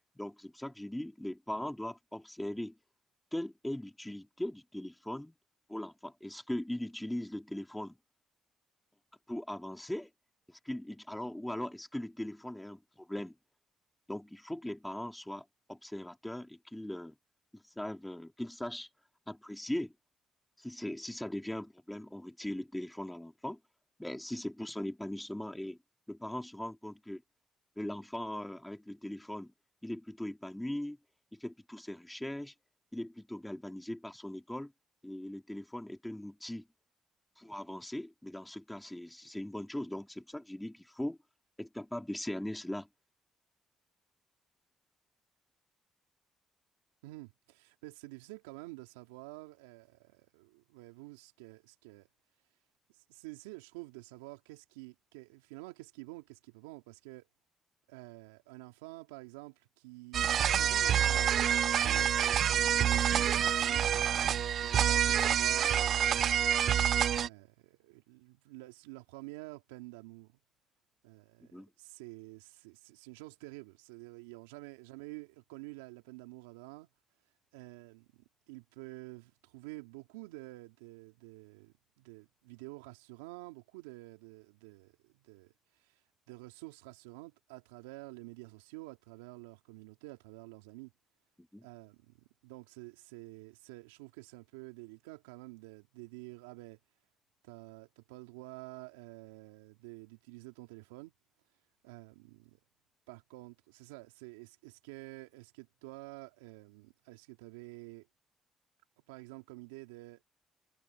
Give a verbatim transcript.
Donc, c'est pour ça que j'ai dit, les parents doivent observer quelle est l'utilité du téléphone pour l'enfant. Est-ce qu'il utilise le téléphone pour avancer? Est-ce qu'il, alors, ou alors, est-ce que le téléphone est un problème? Donc, il faut que les parents soient observateurs et qu'ils euh, ils savent, euh, qu'ils sachent apprécier. Si, c'est, si ça devient un problème, on retire le téléphone à l'enfant. Mais si c'est pour son épanouissement et le parent se rend compte que l'enfant, euh, avec le téléphone, il est plutôt épanoui, il fait plutôt ses recherches, il est plutôt galvanisé par son école et le téléphone est un outil pour avancer. Mais dans ce cas, c'est, c'est une bonne chose. Donc, c'est pour ça que j'ai dit qu'il faut être capable de cerner cela. Mmh. Mais c'est difficile quand même de savoir, euh, voyez-vous, ce que, ce que c'est difficile, je trouve, de savoir qu'est-ce qui, que, finalement, qu'est-ce qui est bon, qu'est-ce qui n'est pas bon, parce que euh, un enfant, par exemple, qui euh, la, la première peine d'amour. Euh, mm-hmm. c'est, c'est, c'est une chose terrible. C'est-à-dire, ils n'ont jamais, jamais eu, connu la, la peine d'amour avant. Euh, ils peuvent trouver beaucoup de, de, de, de vidéos rassurantes, beaucoup de, de, de, de, de ressources rassurantes à travers les médias sociaux, à travers leur communauté, à travers leurs amis. Mm-hmm. euh, donc, c'est, c'est, c'est, je trouve que c'est un peu délicat quand même de, de dire « Ah ben, t'as, t'as pas le droit euh, de, d'utiliser ton téléphone. Euh, » Par contre, c'est ça, c'est, est-ce, est-ce que, est-ce que toi, euh, est-ce que tu avais, par exemple, comme idée de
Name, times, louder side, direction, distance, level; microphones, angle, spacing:
voice 1, 0.2-2.7 3.3-5.4 5.7-8.0 9.3-10.1 10.5-13.4 14.1-17.2 17.5-18.9 19.3-19.9 20.6-23.6 24.0-25.8 26.1-27.2 27.8-29.5 29.8-31.0 31.3-32.5 32.9-34.7 35.0-36.6 37.4-41.2 41.6-42.9 71.5-71.7 91.5-91.7, left 1 dB, 10° left, 3.6 m, -40 dB
voice 2, 47.0-52.1 52.9-57.3 57.9-63.9 64.5-66.7 67.2-70.4 71.0-76.9 77.5-86.0 86.3-90.9 91.6-92.1 92.4-96.8 97.4-101.1 101.8-102.6 103.1-108.1 109.1-110.2, right 22 dB, 90° right, 3.3 m, -49 dB
sound 1, 60.1-67.3, right 9 dB, 65° right, 0.6 m, -27 dB
hypercardioid pair, 45°, 0 cm